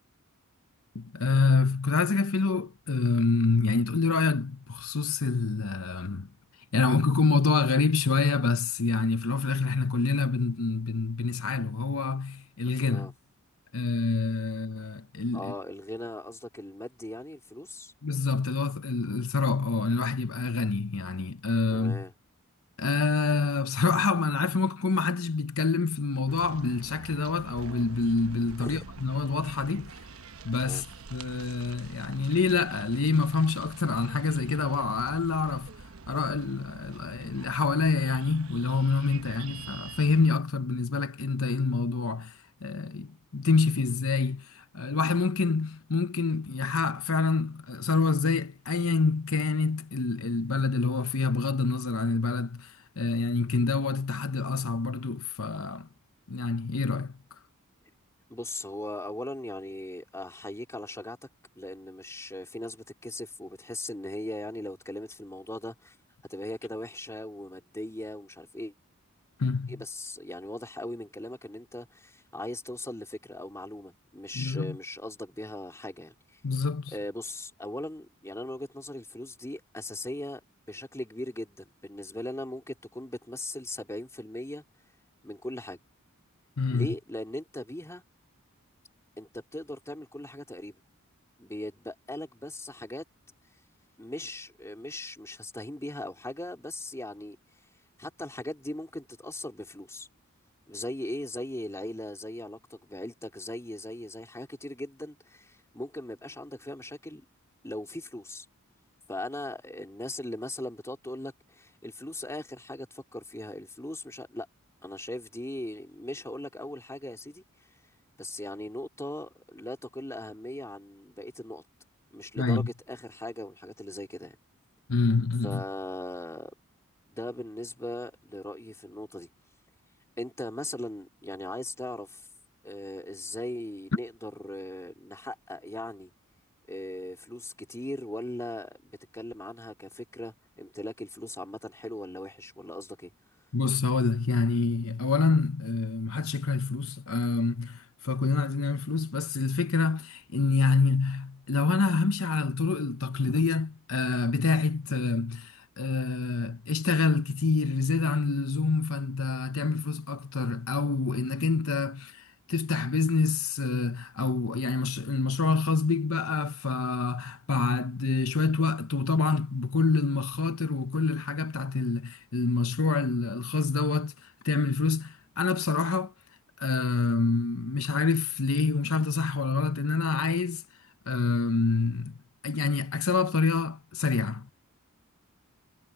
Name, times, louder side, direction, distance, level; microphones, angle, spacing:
voice 1, 0.9-6.3 6.7-13.1 13.7-15.5 18.0-22.0 22.8-29.9 30.4-35.7 36.1-55.9 56.3-57.2 69.4-69.8 74.3-74.8 76.4-76.9 86.6-86.9 122.4-122.7 124.9-125.6 143.5-176.1 176.6-180.6 181.1-182.2 182.4-184.5, left 4 dB, 70° left, 0.9 m, -27 dB
voice 2, 15.3-17.9 21.7-22.1 28.6-28.8 30.6-30.8 58.3-61.2 61.6-65.9 66.3-68.7 69.7-76.1 76.9-80.4 80.7-84.6 85.2-85.8 86.7-88.0 89.2-90.8 91.4-93.0 94.0-97.4 98.0-100.1 100.7-107.2 107.6-108.5 109.1-114.5 114.8-117.4 118.2-121.6 122.1-124.4 125.4-126.5 127.1-129.3 130.2-132.3 132.6-136.1 136.7-143.1, left 1 dB, 15° left, 3.2 m, -39 dB
sound 1, 26.3-40.3, right 4 dB, 75° right, 1.0 m, -46 dB
head